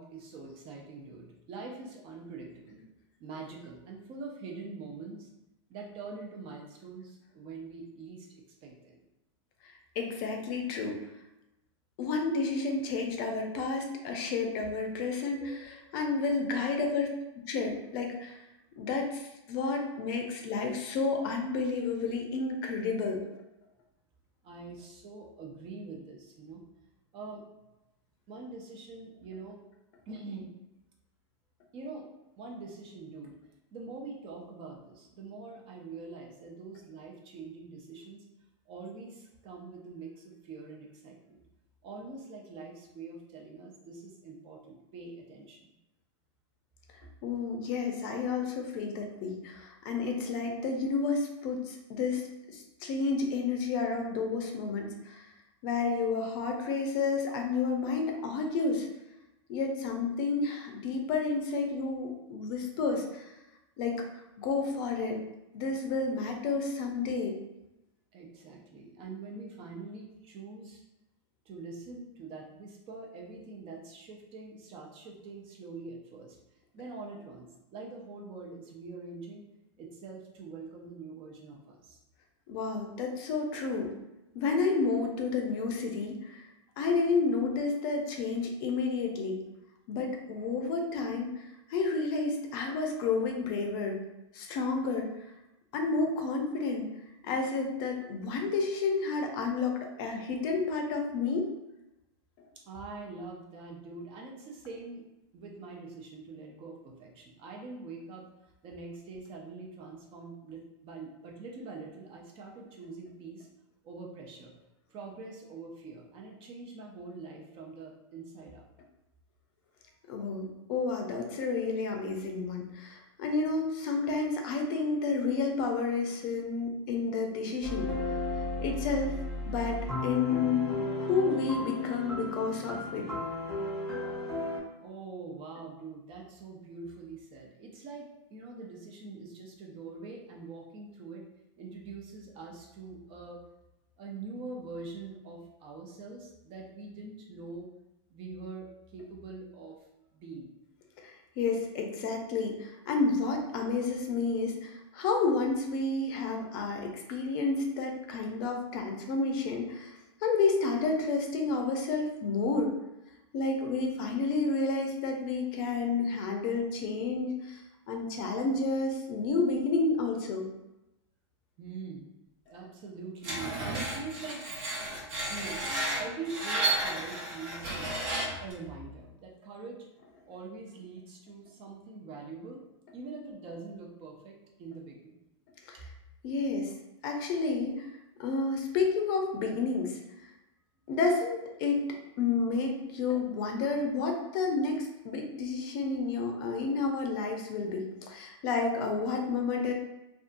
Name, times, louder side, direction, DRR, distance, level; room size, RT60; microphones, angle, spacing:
voice 1, 0.0-2.8 3.2-5.3 5.7-8.3 8.6-9.0 15.4-15.8 24.4-26.6 27.1-27.4 28.3-29.6 30.1-30.5 31.7-32.1 32.4-33.3 33.7-38.2 38.7-41.4 41.8-45.7 68.1-70.8 71.5-76.4 76.7-79.4 79.8-82.0 102.6-105.0 105.3-108.3 108.6-113.5 113.8-114.5 114.9-118.6 134.8-141.2 141.6-143.4 144.0-147.7 148.1-149.8 150.1-150.5 171.6-172.1 172.5-174.4 175.3-175.7 176.0-178.0 178.4-179.9 180.3-182.6 182.9-185.2 185.7-185.9, right 4 dB, 35° right, 0 dB, 0.6 m, -44 dB
voice 2, 9.6-11.0 12.0-17.1 17.5-18.4 18.8-23.2 47.2-55.3 55.6-58.9 59.5-63.4 63.8-64.0 64.4-65.2 65.5-67.4 82.5-83.9 84.3-86.5 86.8-89.4 89.9-94.0 94.3-95.3 95.7-96.9 97.2-101.5 120.1-127.9 128.6-129.1 129.4-133.1 151.0-162.7 163.3-170.5 174.9-175.0 185.7-185.8 186.2-186.7 187.0-190.3 190.9-191.9 192.2-199.7, left 4 dB, 50° left, 3 dB, 0.6 m, -31 dB
sound 1, 127.6-134.6, left 2 dB, ahead, 0.7 m, -34 dB
Screech, 173.2-178.5, right 2 dB, 60° right, 1.0 m, -33 dB
2.6 x 2.3 x 2.5 m, 0.95 s
hypercardioid pair, 125°, 15 cm